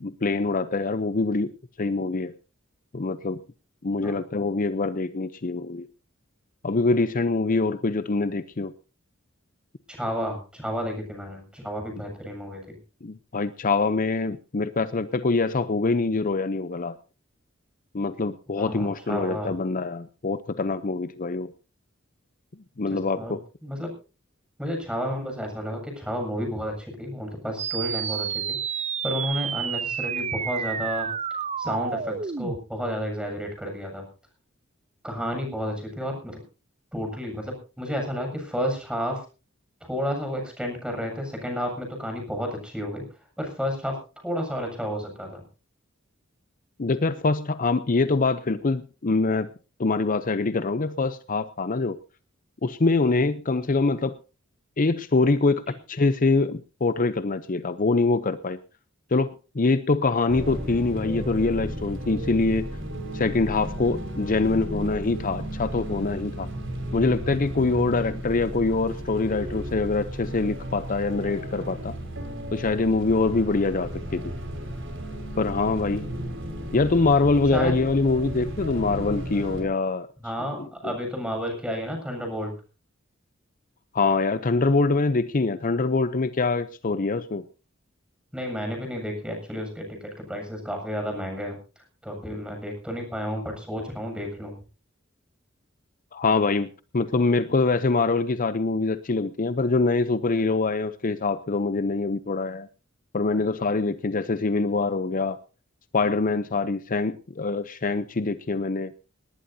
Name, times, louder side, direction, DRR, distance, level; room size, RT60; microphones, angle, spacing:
voice 1, 0.0-1.5 1.8-2.3 2.9-3.4 3.8-5.9 6.6-8.7 13.0-17.0 17.9-21.5 22.8-23.4 46.8-49.5 49.8-52.0 52.6-54.2 54.8-58.6 59.1-62.7 63.1-66.5 66.9-72.0 72.5-74.3 75.4-76.1 76.7-80.1 80.8-80.9 83.9-87.4 96.1-102.7 103.1-105.4 105.9-108.9, left 3 dB, 45° left, 13 dB, 0.7 m, -24 dB
voice 2, 9.9-12.8 18.5-19.5 22.9-23.9 24.6-28.6 29.0-31.1 31.6-34.1 35.0-36.4 36.9-39.2 39.8-43.0 43.4-44.0 44.2-45.5 77.5-77.7 80.2-82.5 88.3-94.6, equal, 5° right, 3 dB, 7.5 m, -31 dB
sound 1, 27.6-32.6, right 7 dB, 35° right, 0.6 m, -30 dB
sound 2, 60.3-79.6, right 1 dB, 65° right, 5.4 m, -34 dB
19.0 x 19.0 x 2.8 m, 0.34 s
head